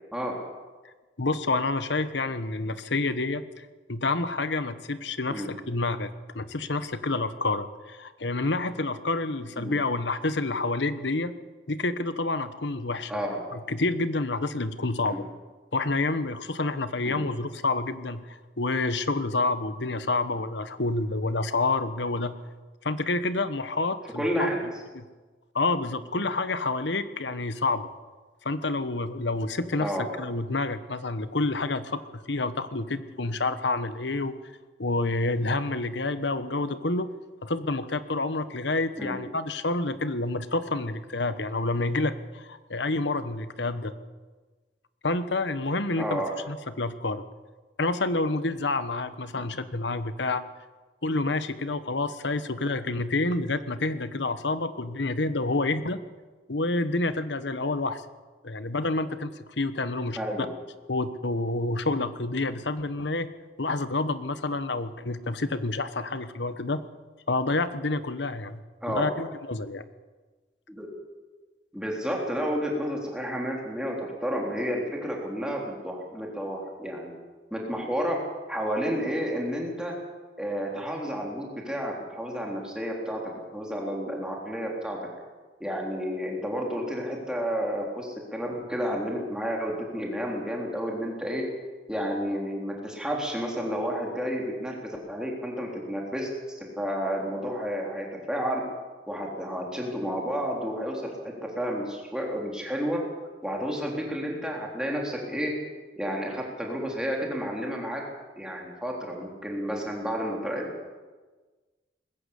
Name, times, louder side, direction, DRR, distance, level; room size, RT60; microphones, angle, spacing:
voice 1, 1.2-6.1 6.3-11.3 11.7-13.1 13.5-15.2 15.7-22.4 22.8-24.3 24.9-25.1 25.5-27.9 28.4-29.9 30.2-34.3 34.8-37.1 37.4-43.9 45.0-46.2 46.5-47.2 47.8-50.4 51.0-56.0 56.5-58.0 58.4-60.2 60.9-63.3 63.6-66.8 67.3-68.6 68.9-69.8, left 2 dB, 75° left, 12 dB, 1.2 m, -28 dB
voice 2, 24.2-24.6 29.8-30.1 39.0-39.2 46.0-46.3 49.3-49.5 60.2-60.5 68.8-69.1 70.7-70.9 71.7-77.2 77.5-78.2 78.5-79.9 80.4-83.2 83.5-85.0 85.6-91.4 91.9-98.6 99.1-103.0 103.4-105.5 106.0-108.0 108.4-110.7, equal, 5° right, -1 dB, 3.5 m, -31 dB
21.0 x 15.0 x 8.4 m, 1.3 s
head